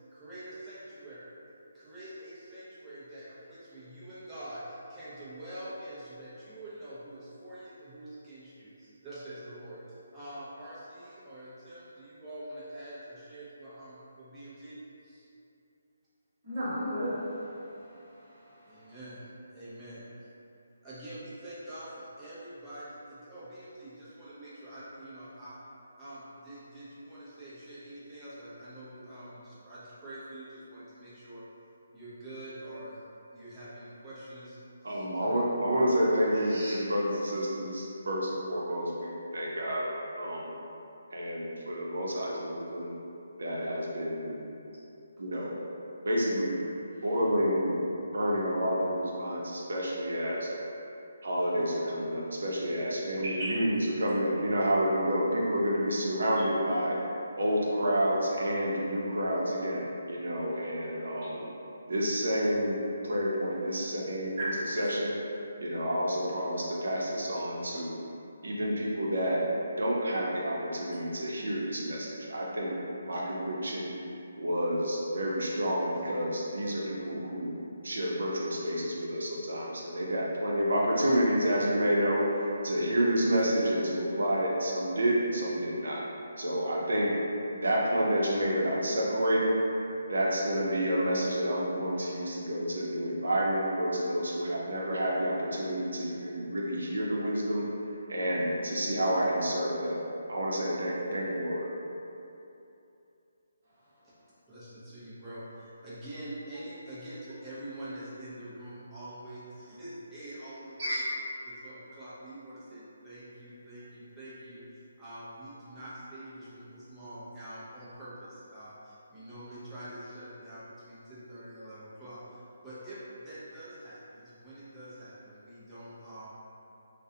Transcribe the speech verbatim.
Create a sanctuary. Create a sanctuary, that a place where you and God can dwell in, so that you will know who is for you and who is against you. Thus says the Lord. Um, R C or Tim, do you all want to add or share for, um, for B M T? No, I'm good. Amen. Amen. Again, we thank God for everybody. Oh, B M T, just want to make sure I, you know, I, um, did did you want to say share anything else? I, I know we, um, we just I just prayed for you. Just wanted to make sure you're good, or you have any questions. Um, I want I want to say thank you to the brothers and sisters first and foremost. We thank God, um, and for both sides of the room that has been, you know, basically oiling and burning up our people's minds, especially as holidays are coming up, especially as family reunions are coming up. You know how it can go. People are going to be surrounded by old crowds and new crowds again, you know, and um, this same prayer point, this same intercession, you know, I also promise to pass this on to even people that don't have the opportunity to hear this message. I think my conviction was very strong because these are people who share virtual spaces with us sometimes, and they've had plenty of opportunities, as you may know, to hear this message and to apply it. Some did, some did not. So I think that point that you made about separating, that's going to be a message that I'm going to use to go to the new environment, go to those who have never had the opportunity to even really hear the wisdom, and to see how I can serve them. I want to say thank thank the Lord. Blessing to you, bro. Again, any again to everyone that's in the room all the way to, all the way to twelve o'clock. We want to say thank you, thank you, thank you. Uh, we do not stay in this room this long um, on purpose. Uh, we normally try to shut it down between ten thirty and eleven o'clock. But if that does happen, when it does happen, we don't. Um,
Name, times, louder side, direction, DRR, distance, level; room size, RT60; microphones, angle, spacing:
voice 1, 0.1-1.3 1.7-15.3 18.7-20.3 20.8-25.6 26.0-31.4 31.9-33.0 33.3-35.4 104.0-104.1 104.5-110.8 111.4-126.3, right 1 dB, 10° right, -12 dB, 0.6 m, -45 dB
voice 2, 16.4-18.9 36.5-36.8 53.2-53.5 64.4-64.5 110.8-111.0, equal, 40° right, -12 dB, 1.0 m, -35 dB
voice 3, 34.8-39.8 40.2-40.5 41.1-42.9 43.4-44.4 45.2-45.6 46.0-46.5 47.0-47.8 48.1-50.5 51.2-57.0 57.4-61.5 61.8-62.8 63.0-65.1 65.6-68.0 68.4-69.4 69.8-72.7 73.0-73.9 74.4-77.5 77.8-86.0 86.4-87.1 87.5-89.6 90.1-97.6 98.1-100.0 100.3-101.7, equal, 85° right, -4 dB, 0.6 m, -29 dB
2.4 x 2.1 x 2.7 m, 2.7 s
hypercardioid pair, 165°, 0 cm